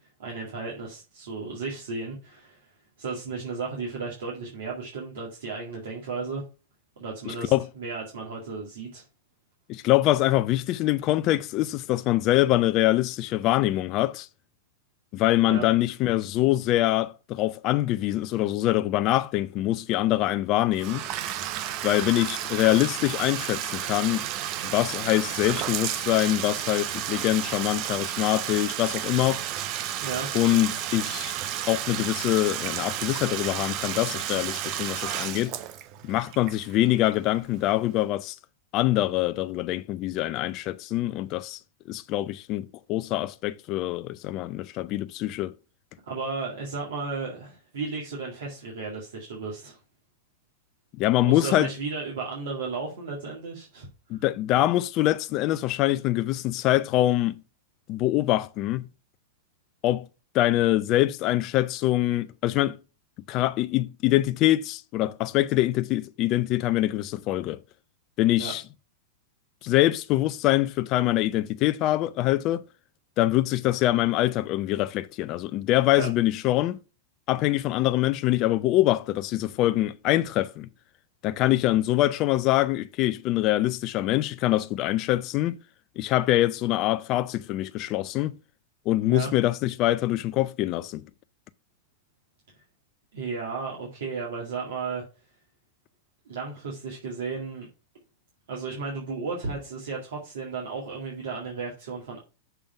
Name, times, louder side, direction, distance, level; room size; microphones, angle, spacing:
voice 1, 0.2-2.7 3.0-6.4 7.0-9.0 15.5-15.7 30.0-30.3 46.1-49.8 51.2-53.9 68.4-68.5 76.0-76.1 89.1-89.3 93.1-95.0 96.3-97.7 98.5-102.2, right 4 dB, 70° right, 2.0 m, -34 dB
voice 2, 7.3-7.7 9.7-14.3 15.1-21.0 21.8-24.3 24.6-29.4 30.3-31.4 31.7-35.5 36.0-38.4 38.7-41.6 41.9-45.5 51.0-51.7 54.1-57.4 57.9-58.9 59.8-60.1 60.3-62.8 63.3-67.6 68.2-68.6 69.6-72.6 73.2-76.8 77.3-80.7 81.2-85.6 86.0-88.3 88.9-91.0, left 15 dB, 45° left, 0.4 m, -24 dB
Bathtub (filling or washing), 20.7-37.5, right 11 dB, 45° right, 0.7 m, -32 dB
6.8 x 3.5 x 5.8 m
hypercardioid pair, 105°, 0 cm